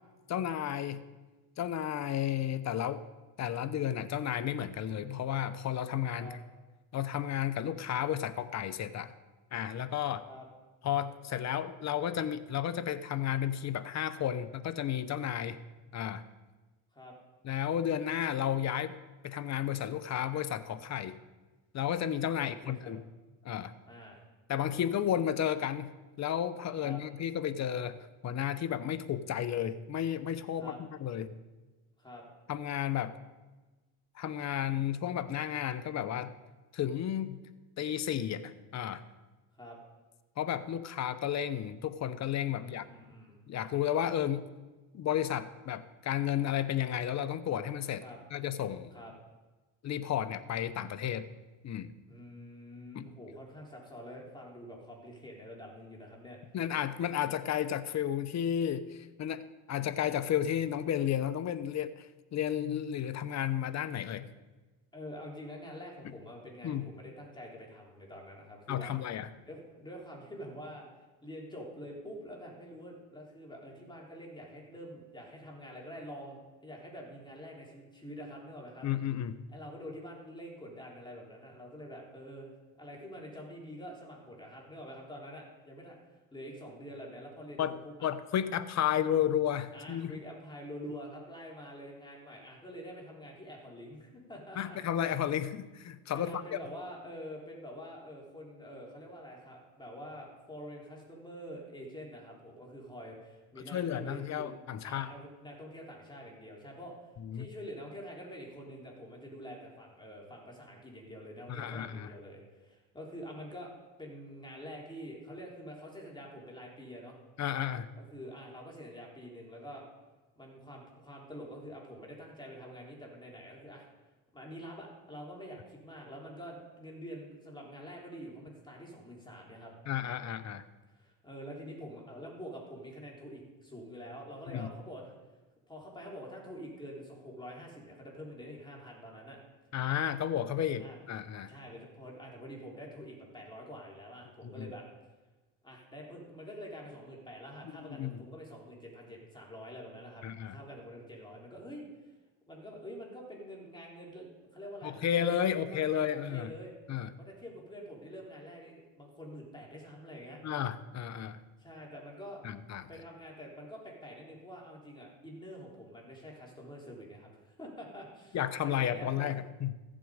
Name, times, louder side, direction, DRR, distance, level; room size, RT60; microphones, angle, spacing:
voice 1, 0.3-1.0 1.6-3.1 3.4-6.3 6.9-9.1 9.5-10.2 10.8-15.6 15.9-16.2 17.4-18.9 19.2-21.2 21.7-23.0 23.4-23.7 24.5-25.9 26.2-28.0 28.2-31.3 32.5-33.2 34.1-36.4 36.7-37.4 37.8-39.0 40.4-42.9 43.5-44.5 44.9-48.0 48.3-48.9 49.8-51.3 51.6-51.9 52.9-53.1 56.5-62.1 62.3-64.2 66.6-66.9 68.7-69.3 78.8-79.4 87.6-87.8 88.0-90.1 94.6-96.6 103.7-105.1 107.2-107.5 111.5-112.1 117.4-117.9 129.9-130.6 134.5-134.7 139.7-141.5 144.4-144.7 147.8-148.2 150.2-150.6 154.8-156.5 156.9-157.1 160.4-161.4 162.4-162.9 168.3-169.7, left 10 dB, 45° left, 13 dB, 0.8 m, -32 dB
voice 2, 22.4-22.9 23.9-24.2 26.8-27.0 30.6-30.8 32.0-32.3 39.6-39.8 42.6-43.4 48.0-48.2 48.9-49.1 52.1-56.4 64.9-68.9 69.4-70.9 71.2-78.9 79.5-82.5 82.8-86.0 86.3-88.1 89.7-94.8 96.1-104.5 104.8-113.7 114.0-117.1 117.9-119.9 120.4-123.9 124.3-129.7 130.9-135.1 135.7-139.4 140.8-141.0 141.5-144.8 145.6-152.1 152.5-156.7 157.2-160.4 161.6-162.4 162.9-168.4 168.6-169.3, equal, 10° left, -2 dB, 3.7 m, -46 dB
15.5 x 7.5 x 5.1 m, 1.2 s
supercardioid pair, 95°, 39 cm